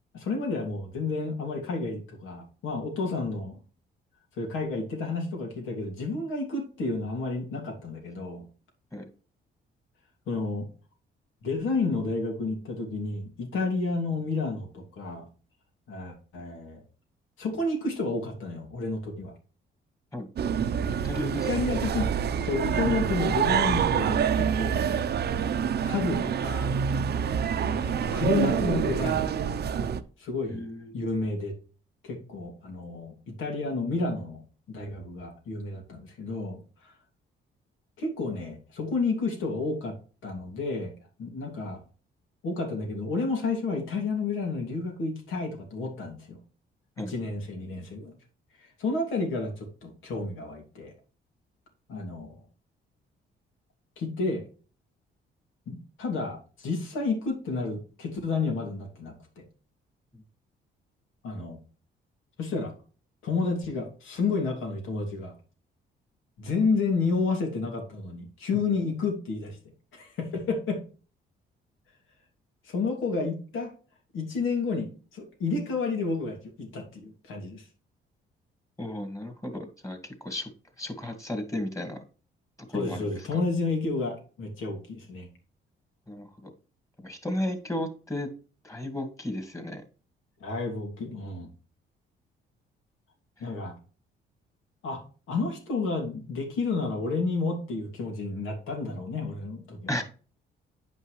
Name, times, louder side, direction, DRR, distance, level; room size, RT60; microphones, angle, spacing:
voice 1, 0.1-3.6 4.4-8.5 10.3-10.7 11.4-15.3 15.9-16.8 17.4-19.3 21.3-22.1 22.4-25.0 25.8-26.7 27.6-29.6 30.2-30.6 30.9-31.5 32.0-34.4 34.7-36.6 38.0-39.9 40.2-40.9 41.2-41.8 42.4-46.4 47.0-48.1 48.6-50.9 51.9-52.4 54.0-54.5 55.7-59.4 61.2-61.6 62.4-62.7 63.2-65.3 66.4-69.6 69.9-70.8 72.6-73.7 74.1-77.6 82.7-85.3 90.4-91.5 93.4-93.8 94.8-95.0 95.3-100.0, left 3 dB, 85° left, 2 dB, 2.8 m, -31 dB
sound 1, 20.4-30.0, right 7 dB, 55° right, 0.7 m, -26 dB
voice 2, 21.0-21.5 30.5-30.9 47.0-47.1 68.5-68.7 78.8-80.5 80.8-82.0 82.7-83.4 86.1-86.5 87.0-88.3 88.6-89.8 93.4-93.5 99.9-100.0, left 1 dB, 15° left, 6 dB, 2.1 m, -34 dB
9.4 x 5.4 x 3.2 m, 0.37 s
cardioid pair, 90°, 20 cm